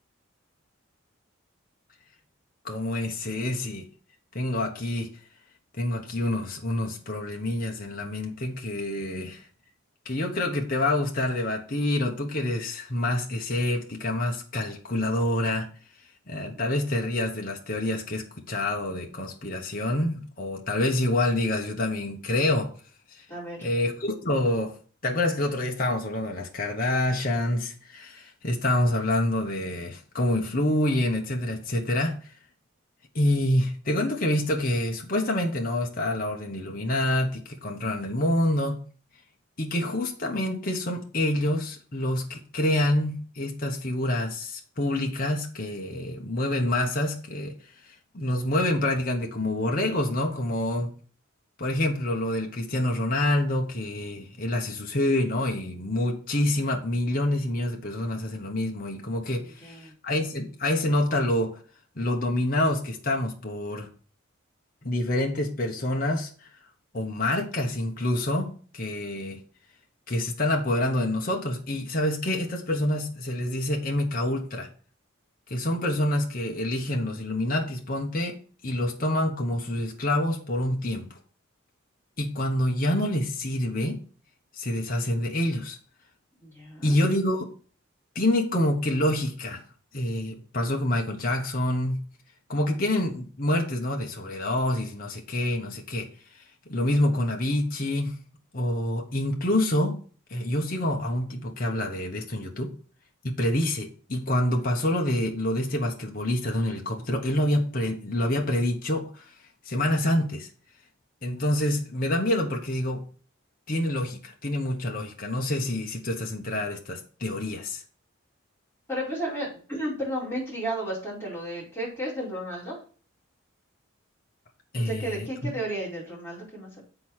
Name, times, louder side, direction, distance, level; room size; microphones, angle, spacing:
voice 1, 2.6-3.9 4.3-5.1 5.8-9.5 10.0-15.7 16.3-22.7 23.1-23.2 23.6-24.7 25.0-32.3 33.1-38.8 39.6-47.5 48.1-50.9 51.6-61.6 62.0-63.9 64.8-66.3 66.9-69.4 70.1-74.7 75.5-81.2 82.2-84.0 84.5-85.8 86.8-87.5 88.1-89.6 89.9-92.0 92.5-96.1 96.3-98.2 98.5-100.0 100.3-102.7 103.2-109.3 109.6-110.5 111.2-113.0 113.7-117.8 124.7-125.5, left 1 dB, 45° left, 1.1 m, -27 dB
voice 2, 23.3-23.6 59.4-59.9 86.4-86.9 118.9-122.8 124.8-126.8, right 1 dB, 10° left, 5.1 m, -33 dB
7.7 x 4.4 x 6.4 m
head